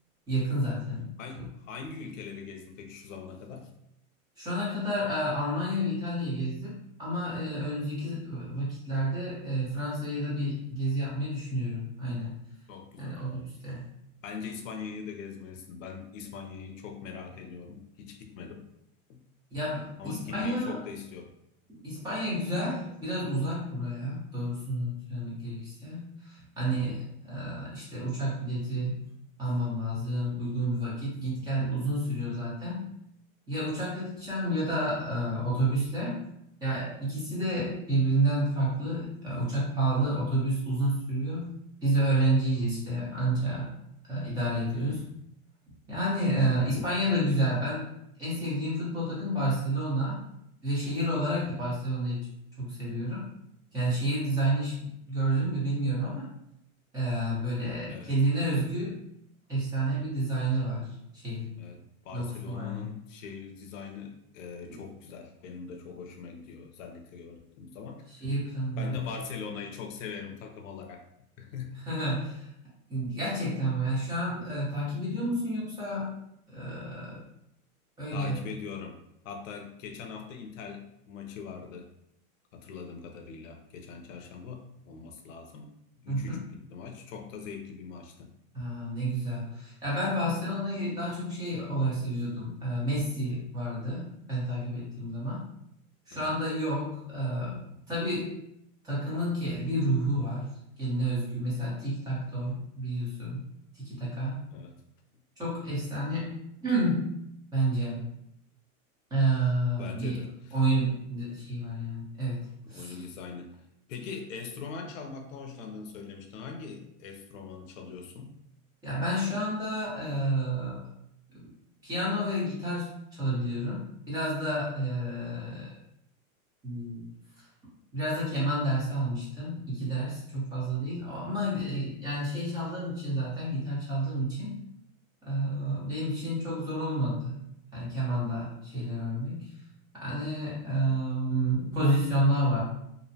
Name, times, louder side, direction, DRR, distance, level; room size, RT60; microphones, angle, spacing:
voice 1, 0.3-1.5 4.4-12.3 13.0-13.8 19.5-20.8 21.7-29.0 29.4-32.8 33.5-36.2 36.6-41.6 41.8-43.7 44.1-45.1 45.9-47.9 48.2-50.2 50.6-52.3 52.6-53.2 53.7-56.3 56.9-58.9 59.5-61.5 62.1-62.9 68.1-68.9 71.7-72.5 72.9-76.2 76.5-77.2 78.0-78.4 86.1-86.4 88.5-95.5 96.1-97.6 97.9-98.4 98.8-103.4 103.7-104.5 105.4-107.2 107.5-108.0 109.1-110.2 110.5-113.0 118.8-120.8 121.3-121.4 121.8-123.8 124.1-125.7 126.6-127.0 127.9-134.6 135.2-137.4 137.7-139.5 140.0-142.6, right 1 dB, 10° right, -7 dB, 0.6 m, -30 dB
voice 2, 1.2-3.7 12.7-13.2 14.2-18.7 19.1-19.2 20.0-21.3 26.7-27.1 44.7-45.0 51.3-51.5 57.9-58.1 61.6-68.1 68.8-71.0 71.4-71.8 78.1-79.0 79.2-81.9 82.5-85.7 86.0-88.3 96.1-96.4 104.5-104.7 109.8-110.6 112.6-113.6 113.9-118.3 131.3-131.6, left 6 dB, 65° left, 4 dB, 0.6 m, -41 dB
2.6 x 2.0 x 2.6 m, 0.76 s
supercardioid pair, 155°, 42 cm